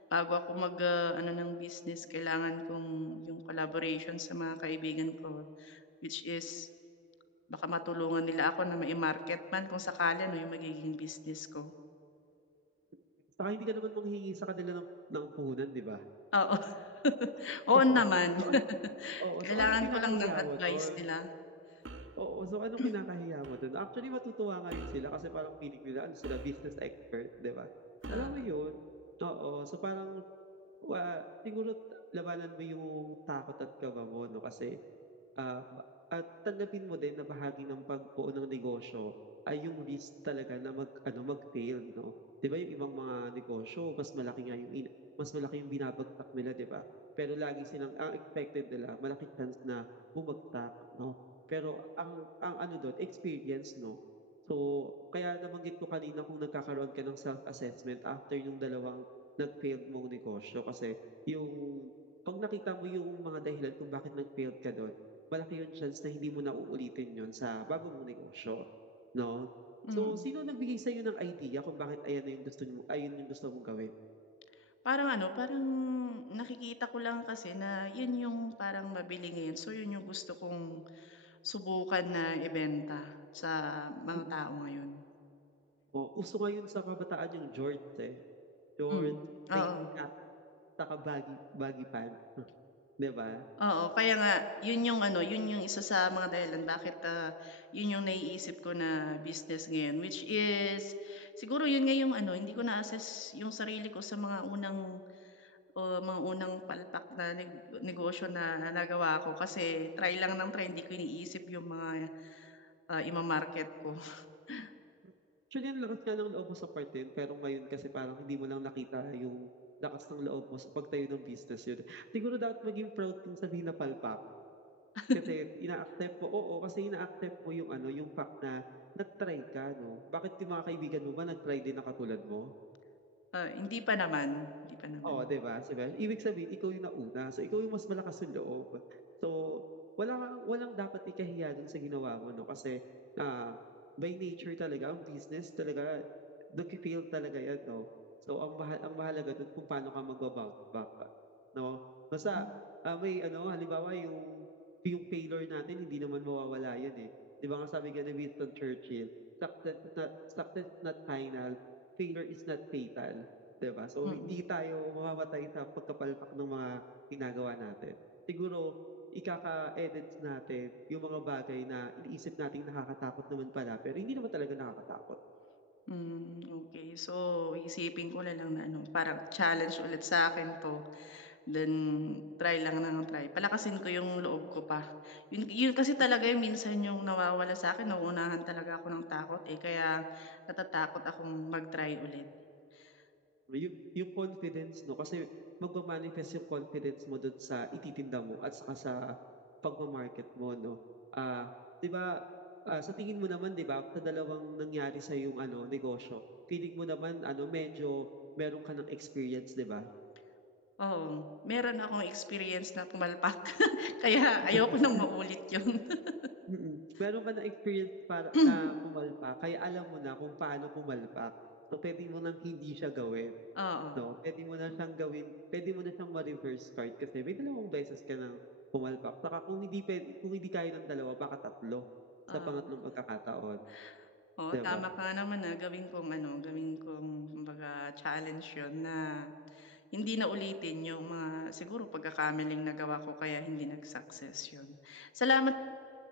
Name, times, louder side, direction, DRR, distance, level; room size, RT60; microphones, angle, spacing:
voice 1, 0.1-6.7 7.5-11.7 16.3-18.6 19.0-21.3 22.8-22.9 28.1-28.4 69.9-70.3 74.8-80.8 81.1-85.0 88.9-89.1 89.5-89.9 93.6-105.0 105.8-112.5 112.9-114.7 124.9-125.2 133.3-135.2 152.3-152.5 164.0-164.4 175.9-192.3 210.8-216.0 218.3-218.6 223.6-224.0 232.3-232.7 233.7-233.9 234.4-245.5, left 3 dB, 85° left, 10 dB, 1.3 m, -34 dB
voice 2, 13.4-16.0 17.9-18.0 18.4-18.5 19.2-21.0 22.2-27.7 28.1-28.8 29.2-30.2 30.8-34.8 35.4-35.8 36.1-39.1 39.5-42.1 42.4-44.9 45.2-46.1 46.3-46.8 47.2-49.9 50.1-51.1 51.5-54.0 54.5-59.0 59.4-60.9 61.3-61.9 62.3-64.9 65.3-68.6 69.1-69.5 69.9-73.9 84.1-84.4 85.9-88.2 88.8-89.1 89.5-89.7 90.0-90.1 90.8-92.5 93.0-93.5 115.0-115.1 115.5-119.5 119.8-124.2 125.3-128.6 128.9-132.5 135.0-138.8 139.2-139.6 140.0-140.9 141.2-142.8 143.2-143.6 144.0-146.0 146.5-147.9 148.3-151.1 151.5-151.8 152.1-152.5 152.8-154.5 154.8-157.1 157.4-159.1 159.6-161.6 162.0-163.3 163.6-165.7 166.0-166.8 167.1-167.9 168.3-168.7 169.1-175.2 193.5-195.3 195.6-199.2 199.6-200.8 201.1-201.5 201.8-202.2 202.6-206.2 206.5-208.1 208.4-209.9 214.5-214.6 214.9-215.1 216.5-221.3 221.7-223.3 223.9-228.4 228.7-231.3 231.6-231.8 232.3-233.6 234.5-234.9, right 2 dB, 60° right, 7 dB, 1.0 m, -38 dB
sound 1, 19.6-20.0 21.8-22.2 23.4-23.7 24.7-25.1 26.2-26.9 28.0-28.5, right 2 dB, 85° right, 1.6 m, -45 dB
28.0 x 20.0 x 9.7 m, 2.8 s
head